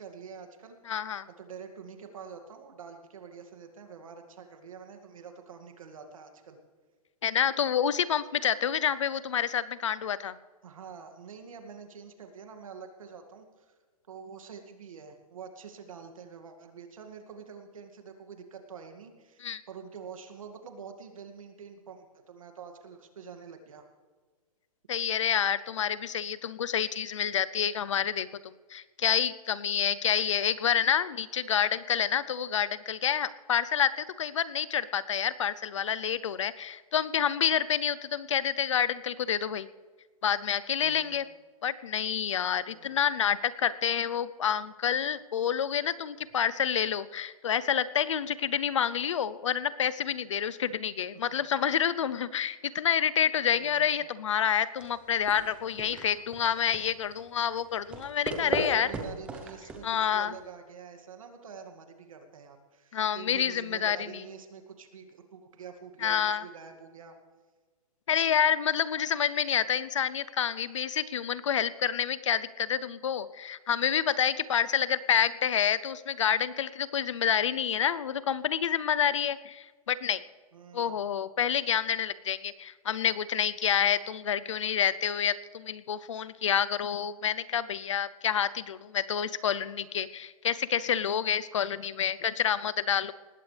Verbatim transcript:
कर लिया आजकल। हाँ, हाँ। मैं तो डायरेक्ट उन्हीं के पास जाता हूँ, डाल के बढ़िया से देते हैं, व्यवहार अच्छा कर लिया मैंने, तो मेरा तो काम निकल जाता है आजकल। है ना, तो वो उसी पंप में जाते होगे जहाँ पे वो तुम्हारे साथ में कांड हुआ था। हाँ नहीं नहीं, अब मैंने चेंज कर दिया ना, मैं अलग पे जाता हूँ। तो वो सही भी है, वो अच्छे से डालते हैं, व्यवहार भी अच्छा, और मेरे को अभी तक उनके एंड से देखो कोई दिक्कत तो आई नहीं। हम्म। और उनके वॉशरूम मतलब बहुत ही वेल मेंटेन्ड पंप है, तो मैं तो आजकल उस पे जाने लग गया। सही है रे यार, तुम्हारे भी सही है, तुमको सही चीज मिल जाती है। एक हमारे देखो तुम, क्या ही कमी है, क्या ही है। एक बार है ना, नीचे गार्ड अंकल है ना, तो वो गार्ड अंकल क्या है, पार्सल आते हैं तो कई बार नहीं चढ़ पाता यार, पार्सल वाला लेट हो रहा है, तो हम हम भी घर पे नहीं होते तो हम कह देते हैं गार्ड अंकल को दे दो भाई, बाद में आके ले लेंगे। हम्म। बट नहीं यार, इतना नाटक करते हैं वो अंकल। बोलोगे ना तुम कि पार्सल ले लो, तो ऐसा लगता है कि उनसे किडनी मांग लियो, और है ना पैसे भी नहीं दे रहे उस किडनी के, मतलब समझ रहे हो तुम। इतना इरिटेट हो जाएंगे, अरे ये तुम्हारा है, तुम अपने ध्यान रखो, यहीं फेंक दूंगा मैं, ये कर दूंगा वो कर दूंगा। मैंने कहा अरे यार। जिम्मेदारी नहीं है इसमें, कुछ भी अलग हाँ। आ गया ऐसा ना, वो तो यार हमारी भी करते हैं यार। हाँ, ये मेरी मेरी जिम्मेदारी जिम्मेदारी नहीं नहीं। है इसमें, कुछ भी टूट गया फूट गया या कुछ भी हाँ। गायब हो गया। अरे यार, मतलब मुझे समझ में नहीं आता, इंसानियत कहाँ गई, बेसिक ह्यूमन को हेल्प करने में क्या दिक्कत है तुमको। हमें भी पता है कि पार्सल अगर पैक्ड है तो उसमें गार्ड अंकल की तो कोई जिम्मेदारी नहीं है ना, वो तो कंपनी की जिम्मेदारी है। बट नहीं, ओ हम्म। हो हो पहले ज्ञान देने लग जाएंगे, हमने कुछ नहीं किया है, तुम घर क्यों नहीं रहते हो, या तो तुम इनको फोन किया करो। मैंने कहा भैया क्या हाथ ही जोड़ू मैं तो इस कॉलोनी के, कैसे कैसे लोग हैं इस कॉलोनी में, कचरा मत डालो।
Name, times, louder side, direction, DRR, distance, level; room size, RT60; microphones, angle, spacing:
voice 1, 0.0-1.0 1.4-6.6 10.6-13.7 14.1-23.8 30.0-30.4 40.8-41.2 42.7-43.0 50.4-50.5 53.5-54.1 58.3-67.1 80.5-81.0, right 6 dB, 60° right, 5 dB, 2.2 m, -46 dB
voice 2, 0.9-1.3 7.2-10.3 19.4-19.6 24.9-28.3 28.7-39.7 40.2-41.3 41.6-58.9 59.8-60.3 62.9-64.0 66.0-66.4 68.1-80.2 80.7-93.1, left 8 dB, 55° left, 16 dB, 0.6 m, -28 dB
sound 1, 54.8-60.4, right 3 dB, 5° right, 0.7 m, -38 dB
19.5 x 15.5 x 3.4 m, 1.4 s
hypercardioid pair, 180°, 19 cm